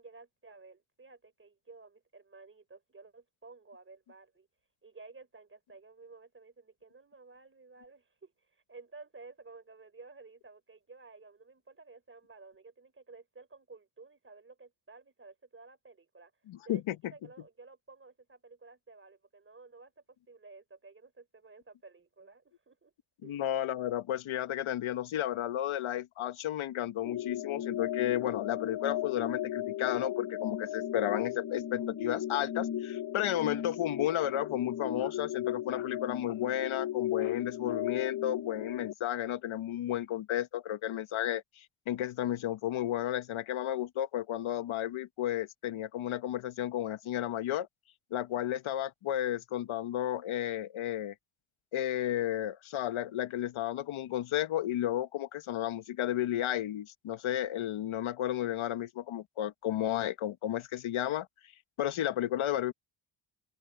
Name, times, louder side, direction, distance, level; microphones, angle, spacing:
voice 1, 0.0-4.5 4.8-16.3 16.6-16.8 17.1-22.9 23.2-23.4, right 3 dB, 25° right, 4.1 m, -54 dB
voice 2, 23.2-47.7 48.1-51.1 51.7-61.3 61.8-62.7, left 12 dB, 75° left, 1.1 m, -33 dB
sound 1, 27.0-38.9, left 11 dB, 40° left, 0.9 m, -35 dB
cardioid pair, 115°, 49 cm